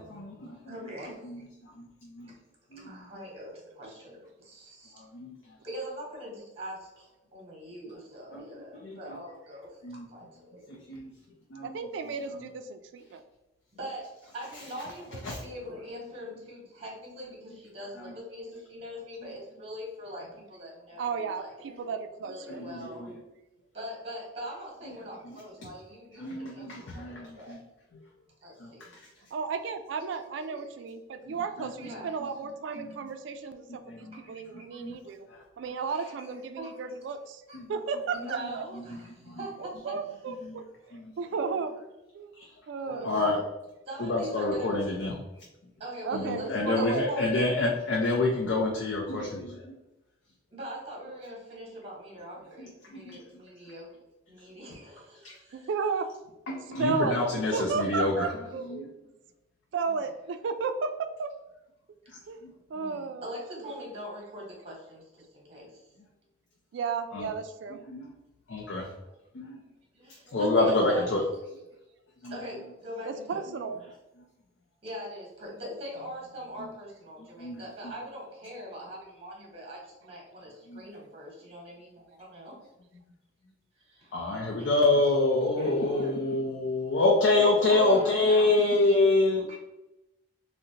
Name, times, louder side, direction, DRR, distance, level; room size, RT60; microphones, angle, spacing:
voice 1, 0.0-0.8 1.2-2.3 2.7-2.9 4.9-5.5 8.3-8.5 8.8-9.2 9.8-10.1 10.7-11.1 11.5-11.8 15.2-15.4 18.0-18.1 22.5-23.1 25.3-25.4 26.2-27.6 28.6-28.7 31.6-31.9 32.8-32.9 33.7-34.2 34.5-35.0 35.3-35.4 37.5-37.7 38.7-39.0 39.3-39.4 40.4-40.5 40.9-41.1 42.4-42.5 42.9-43.4 44.0-45.2 46.1-49.7 52.6-53.2 55.2-55.3 56.5-58.3 58.6-58.8 62.1-62.5 67.1-67.3 67.9-68.1 68.5-68.9 69.3-69.6 70.3-71.2 72.2-72.4 76.6-76.7 77.4-77.9 80.7-80.8 84.1-89.5, left 2 dB, 70° left, -1 dB, 0.5 m, -27 dB
voice 2, 0.7-1.3 2.2-2.3 2.7-4.9 5.6-11.0 13.7-23.2 23.7-27.6 28.4-28.9 30.0-30.1 30.5-30.7 31.8-32.2 32.7-32.8 34.2-35.1 35.8-36.7 37.5-37.6 38.1-39.9 42.9-43.3 43.9-44.8 45.2-45.4 45.8-47.2 50.5-53.9 54.3-55.7 59.8-60.1 62.7-65.8 69.9-71.1 72.3-73.4 73.8-73.9 74.8-82.5 83.8-84.3 84.6-84.8 85.6-86.2 87.6-88.8 89.5-89.6, equal, 35° right, -3 dB, 1.1 m, -43 dB
voice 3, 11.6-13.2 21.0-22.6 29.3-35.3 35.6-37.4 37.7-38.6 39.6-41.7 42.1-42.3 42.7-43.5 46.0-47.1 55.5-56.1 56.8-58.9 59.7-61.3 62.3-62.4 62.7-63.8 66.7-67.8 73.0-73.8 87.4-88.0, right 5 dB, 70° right, 9 dB, 0.3 m, -33 dB
3.8 x 2.1 x 2.7 m, 0.96 s
head